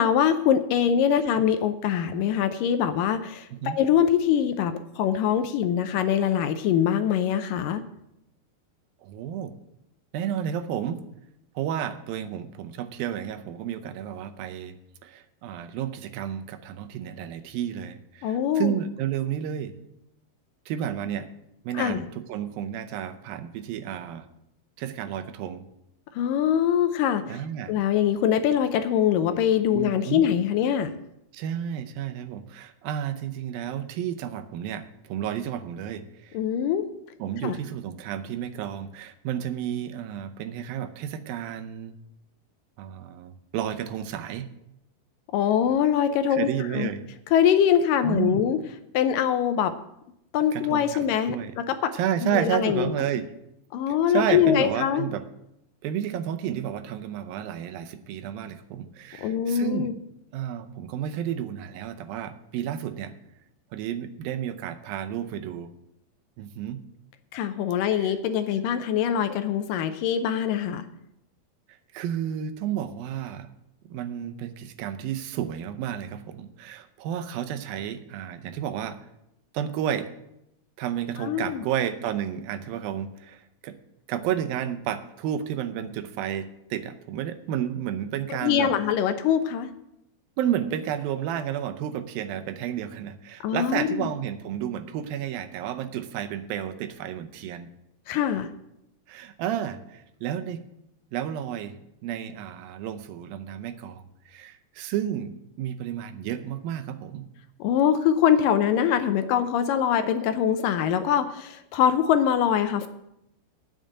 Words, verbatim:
ว่าคุณเองเนี่ยนะคะมีโอกาสไหมคะที่แบบว่าอือฮึไปร่วมพิธีแบบของท้องถิ่นน่ะค่ะในหลายๆถิ่นบ้างไหมอะคะโอ้โฮแน่นอนเลยครับผม เพราะว่าตัวเองผมผมชอบเที่ยวอย่างเงี้ยผมก็มีโอกาสได้แบบว่าไปอ่าร่วมกิจกรรมกับทางท้องถิ่นเนี่ยหลายๆที่เลย โอ้ซึ่งเร็วๆนี้เลยที่ผ่านมาเนี่ยไม่นานทุค่ะกคนคงน่าจะผ่านพิธีอ่าเทศกาลลอยกระทงอ๋อค่ะอาแล้วอย่างงี้คุณได้ไปลอยกระทงหรือว่าไปดูอือฮึ งานที่ไหนคะเนี่ยใช่ใช่ครับผมอ่าจริงๆแล้วที่จังหวัดผมเนี่ยผมรอที่จังหวัดผมเลยอืมผมอยู่ที่สค่ะมุทรสงครามที่แม่กลองมันจะมีอ่าเป็นคล้ายๆแบบเทศกาลอ่าลอยกระทงสายอ๋อลอยกระทเคยได้ยิงสายนไหมเอ่ยเคยได้ยินค่ะเหมือนอาเป็นเอาแบบต้นกระทงกับล้วยใช่ไหมต้นกล้วยแล้วก็ปักใชธงอะ่ๆๆถูไรอย่างงี้กต้องเลยอ๋อแล้ใช่วเป็นยัเป็นแบบว่างไงคะเป็นแบบเป็นพิธีกรรมท้องถิ่นที่แบบว่าทำกันมาแบบว่าหลายหลายสิบปีแล้วมากเลยครับผมอืซึ่งมอ่าผมก็ไม่ค่อยได้ดูนานแล้วอะแต่ว่าปีล่าสุดเนี่ยพอดีมได้มีโอกาสพาลูกไปดูอือฮึ ค่ะโอ้โฮแล้วอย่างงี้เป็นยังไงบ้างคะเนี่ยลอยกระทงสายที่บ้านอะค่ะคือต้องบอกว่ามันเป็นกิจกรรมที่สวยมากๆเลยครับผมเพราะว่าเขาจะใช้อ่าอย่างที่บอกว่าต้นกล้วยทำเป็นกระทงกาบกล้วยต่อหนึ่งอันใช่เปล่าครับผมกกาบกล้วยหนึ่งอันปักธูปที่มันเป็นจุดไฟติดอะผมไม่ได้มันเหมือนเป็นจุดเทียนการแบบเหรอคะหรือว่าธูปคะมันเหมือนเป็นการรวมร่างกันระหว่างธูปกับเทียนอะเป็นแท่งเดียวกันน่ะอ๋ลักษณะที่มองอเห็นผมดูเหมือนธูปแท่งใหญ่ๆแต่ว่ามันจุดไฟเป็นเปลวติดไฟเหมือนเทียน ค่ะอาแล้วในแล้วลอยในอ่าลงสู่ลำน้ำแม่กลองซึ่งมีปริมาณเยอะมากๆครับผมอ๋อคือคนแถวนั้นน่ะค่ะแถวแม่กลองเขาจะลอยเป็นกระทงสายแล้วก็พอทุกคนมาลอยอะค่ะ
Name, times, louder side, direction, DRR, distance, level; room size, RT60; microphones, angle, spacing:
voice 1, 0.0-7.8 18.2-18.8 21.7-22.0 26.2-27.4 27.7-30.9 36.3-36.9 37.4-37.6 45.3-46.9 47.3-48.6 48.9-49.7 50.3-51.9 52.2-52.9 53.7-55.1 59.2-59.9 67.3-70.8 81.2-81.6 88.3-89.7 93.4-94.1 98.1-98.5 107.6-112.9, left 9 dB, 80° left, 9 dB, 2.2 m, -23 dB
voice 2, 9.0-9.5 10.1-11.0 11.6-14.7 15.0-19.7 20.7-21.3 21.6-24.3 24.8-25.6 27.3-27.7 29.7-30.3 31.3-36.4 37.2-42.0 42.8-44.5 46.3-47.0 48.0-48.5 50.5-51.5 51.9-53.3 53.9-55.2 55.8-59.9 60.3-63.1 63.7-65.7 66.4-66.8 67.9-68.2 71.9-73.5 73.9-79.0 79.5-80.1 80.8-83.8 84.1-88.7 90.4-97.7 99.1-100.6 101.1-101.8 102.0-107.3, right 10 dB, 80° right, 10 dB, 2.6 m, -31 dB
9.2 x 6.5 x 8.7 m, 0.81 s
omnidirectional pair, 4.2 m